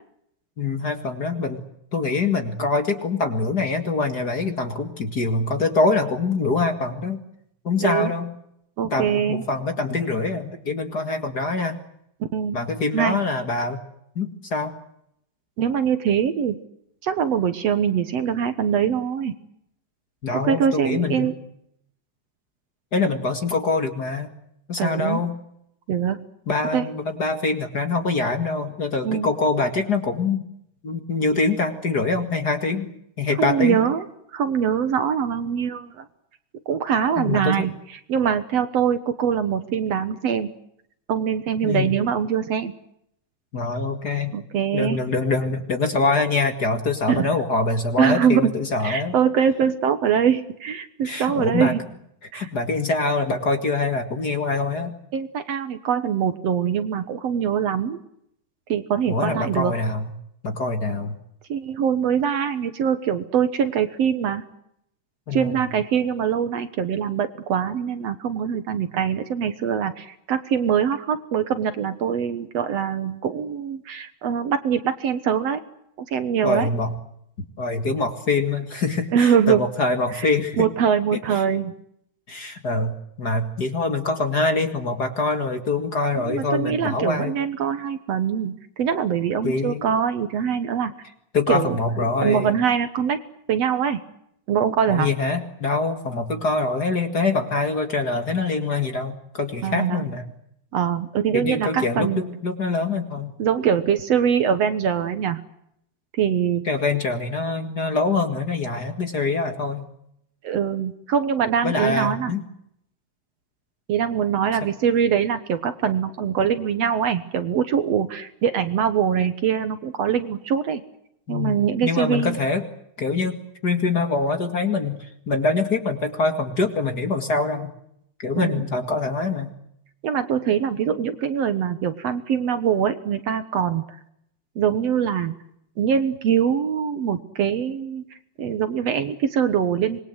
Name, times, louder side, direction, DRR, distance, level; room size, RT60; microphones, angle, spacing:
voice 1, 0.6-1.6 1.9-7.2 7.6-8.3 8.8-11.8 12.5-13.8 14.2-14.7 20.2-21.3 22.9-24.3 24.7-25.4 26.5-30.4 30.8-32.9 33.2-33.8 37.2-37.7 41.6-41.9 43.5-44.3 44.7-49.2 51.0-51.7 52.2-54.9 59.1-60.1 60.4-61.2 65.3-65.6 76.4-76.9 77.6-80.7 81.1-81.4 82.3-87.3 89.4-89.8 91.3-92.5 94.9-100.3 101.3-103.3 106.6-109.9 111.6-112.4 121.3-122.6 123.0-127.7 128.2-129.5, left 3 dB, 35° left, 7 dB, 2.3 m, -24 dB
voice 2, 8.8-9.4 12.3-12.6 12.9-13.2 15.6-16.6 17.0-19.3 20.3-21.3 24.8-25.2 25.9-26.3 26.7-26.9 29.0-29.3 33.4-34.1 34.3-36.0 36.7-37.8 38.1-40.5 41.1-42.7 44.3-45.0 47.1-47.3 48.0-48.5 48.8-51.8 52.3-52.5 55.1-58.0 58.7-59.7 61.5-64.4 65.3-75.6 76.1-76.7 79.1-79.6 80.1-80.3 80.6-81.7 86.2-90.9 91.5-91.8 92.2-93.2 93.5-94.0 94.5-95.1 99.6-100.0 100.7-102.2 103.4-105.4 106.2-106.6 110.4-112.3 113.9-120.8 121.3-122.4 128.3-128.6 130.0-133.8 134.6-135.3 135.8-138.0 138.4-140.0, right 8 dB, 60° right, 11 dB, 2.2 m, -23 dB
26.0 x 22.0 x 8.0 m, 0.75 s
omnidirectional pair, 3.5 m